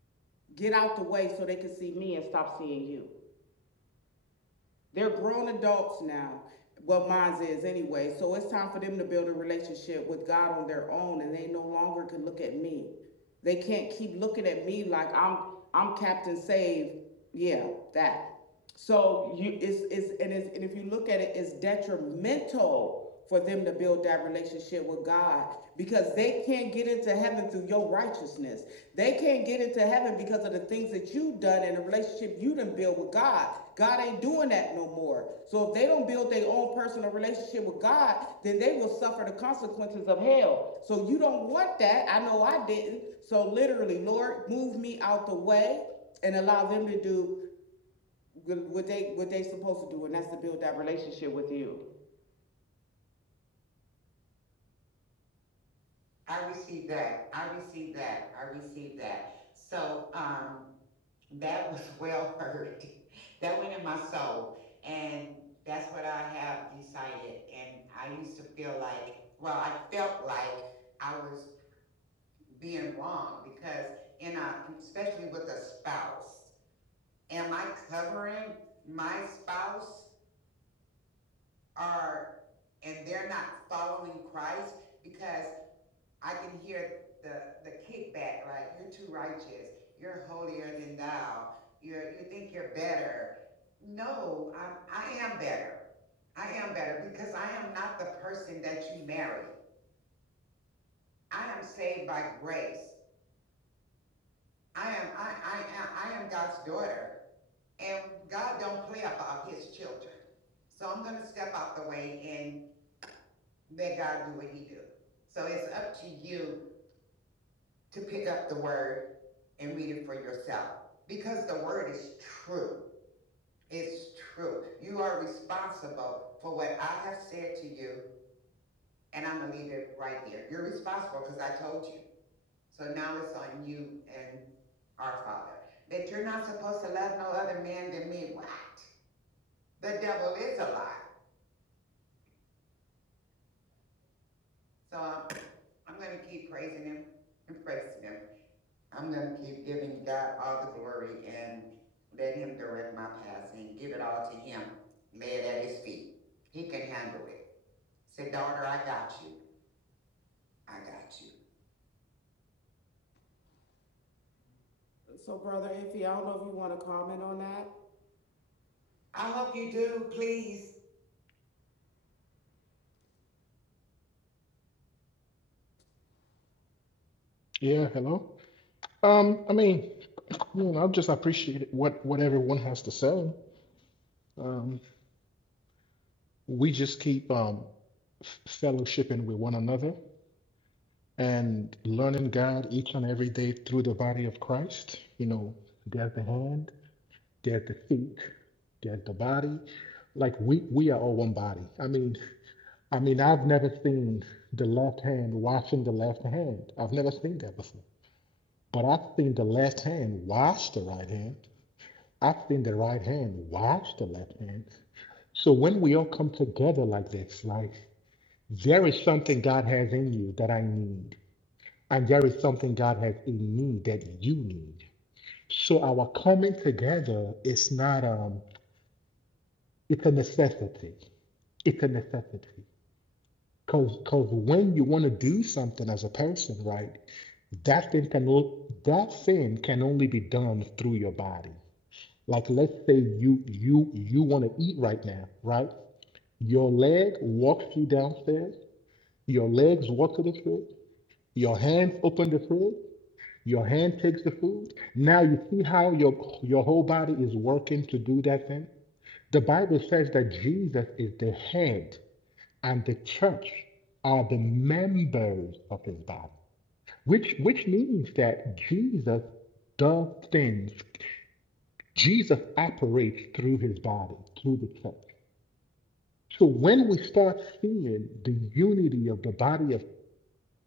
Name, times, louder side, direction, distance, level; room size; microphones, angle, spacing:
voice 1, 0.5-3.1 4.9-6.4 6.8-12.9 13.4-15.4 15.7-16.9 17.3-17.7 17.9-18.2 18.8-22.9 23.3-25.5 25.8-33.5 33.8-35.2 35.5-40.6 40.9-43.0 43.3-45.8 46.2-47.3 48.5-51.8 165.1-167.6, left 2 dB, 60° left, 2.3 m, -29 dB
voice 2, 56.3-60.7 61.3-69.1 69.4-70.6 71.0-71.4 72.5-73.9 74.2-76.4 77.3-78.5 78.8-80.0 81.8-82.2 82.8-84.7 85.0-85.5 86.2-86.9 87.2-89.7 90.0-91.5 91.8-93.3 93.8-95.7 96.3-99.5 101.3-102.9 104.7-107.1 107.8-110.2 110.8-112.6 113.7-114.9 115.3-116.6 117.9-119.0 119.6-120.7 121.1-122.8 123.7-128.0 129.1-132.0 132.7-134.4 135.0-138.9 139.8-141.0 144.9-145.4 145.9-147.0 147.5-148.2 148.9-151.7 152.1-154.7 155.1-156.0 156.5-157.4 158.1-159.3 160.7-161.3 169.1-170.6, equal, 55° right, 7.9 m, -37 dB
voice 3, 177.6-178.3 179.0-179.9 180.3-183.3 184.4-184.8 186.5-187.7 188.2-190.0 191.2-195.5 195.9-196.7 197.4-198.3 198.8-202.3 202.9-207.7 208.7-211.3 211.8-211.9 212.2-214.6 215.0-217.7 218.5-221.1 221.9-224.7 225.2-228.4 229.9-230.9 231.6-232.2 233.7-237.3 237.6-238.5 238.8-241.6 241.9-245.7 246.4-248.6 249.3-250.6 251.4-252.8 253.2-258.7 259.1-261.9 262.6-263.6 264.0-265.5 265.8-266.3 266.9-269.3 269.8-270.7 271.0-271.2 272.0-274.2 274.4-274.9 276.3-279.9, left 2 dB, 25° left, 0.5 m, -27 dB
18.5 x 14.5 x 4.7 m
head